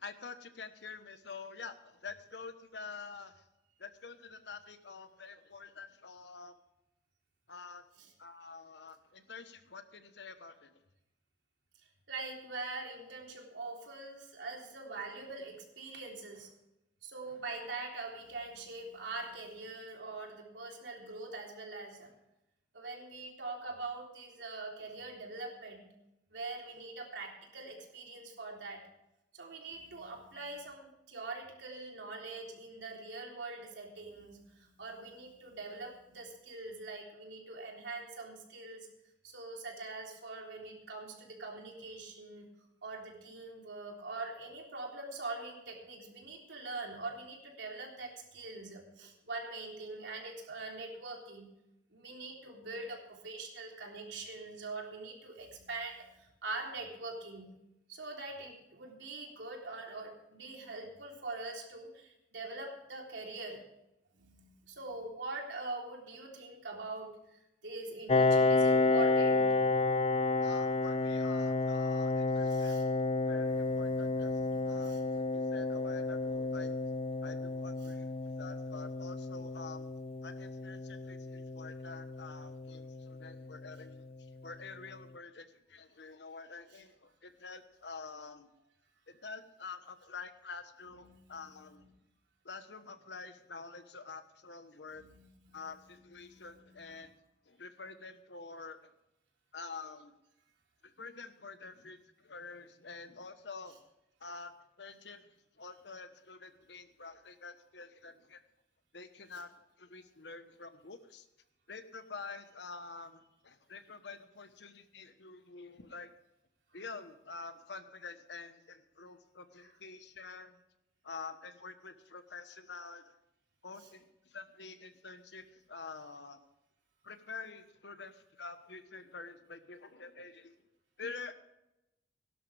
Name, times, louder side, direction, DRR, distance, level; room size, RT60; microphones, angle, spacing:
voice 1, 0.0-3.4 3.8-6.6 7.5-7.9 8.2-10.7 70.4-72.8 73.3-74.3 74.6-76.7 77.2-79.9 80.2-84.0 84.4-88.5 89.1-91.8 92.4-95.0 95.5-97.1 97.5-98.9 99.5-100.1 100.8-103.8 104.2-104.5 104.8-105.3 105.6-108.4 108.9-109.5 109.8-111.2 111.7-116.1 116.7-120.6 121.0-123.1 123.6-126.4 127.0-130.5 131.0-131.3, left 4 dB, 75° left, 10 dB, 1.2 m, -47 dB
voice 2, 12.1-16.5 17.0-22.1 22.7-25.9 26.3-28.9 29.3-38.9 39.2-42.5 42.8-51.5 51.9-57.5 57.9-63.6 64.1-69.4 72.5-72.8 73.5-75.0 77.8-77.9 86.7-86.8 91.0-91.4 94.9-95.6 96.2-96.5 109.3-109.4 119.6-119.7 123.8-123.9, right 3 dB, 85° right, 0 dB, 3.5 m, -43 dB
Piano, 68.1-83.4, left 3 dB, 30° left, 0.5 m, -31 dB
17.5 x 11.5 x 3.4 m, 0.91 s
head